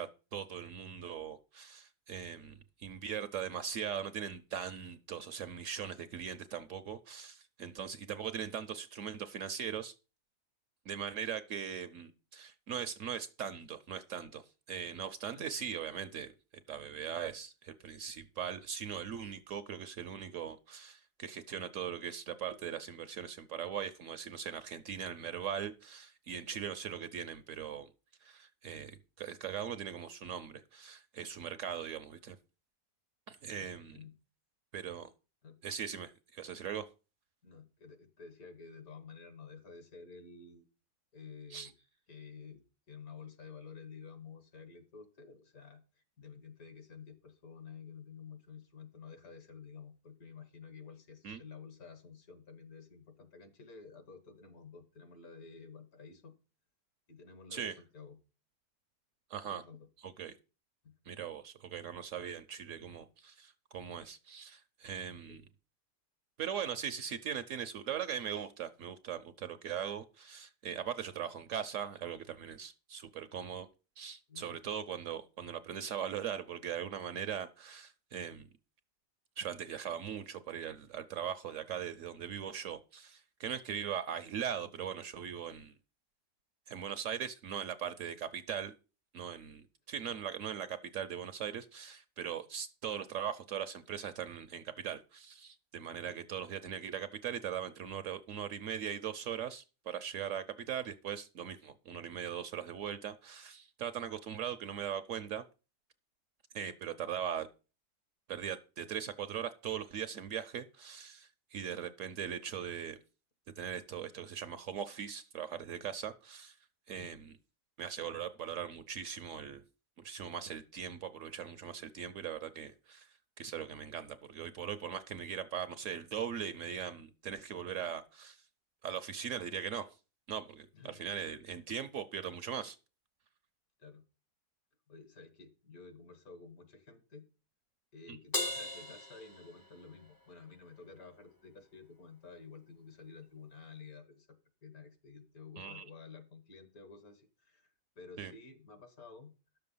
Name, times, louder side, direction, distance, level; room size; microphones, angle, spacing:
voice 1, 0.0-9.9 10.9-14.4 14.7-16.3 16.7-27.9 28.2-32.4 33.3-34.0 34.7-35.1 35.6-36.9 41.5-41.7 51.2-51.4 57.5-57.7 59.3-59.6 60.0-60.4 61.1-65.4 66.4-73.7 74.0-78.5 79.4-85.7 86.7-88.7 89.1-105.4 106.5-107.5 108.3-113.0 113.6-116.5 116.9-117.3 117.8-119.6 120.0-123.1 123.4-128.4 128.8-129.9 130.3-132.8 138.1-138.2 145.6-145.8 148.2-148.3, right 8 dB, 65° right, 0.9 m, -40 dB
voice 2, 33.6-34.2 35.4-35.6 37.4-40.7 41.1-41.7 42.1-42.6 42.9-56.3 57.1-58.2 59.4-59.9 60.8-60.9 65.3-65.4 74.3-74.6 96.0-96.1 116.9-117.1 130.7-131.1 133.8-134.0 134.9-137.3 137.9-144.3 144.6-147.7 148.0-149.3, left 5 dB, 65° left, 2.1 m, -52 dB
Crash cymbal, 138.3-140.1, left 1 dB, 20° left, 0.7 m, -37 dB
10.5 x 6.8 x 5.5 m
omnidirectional pair, 1.7 m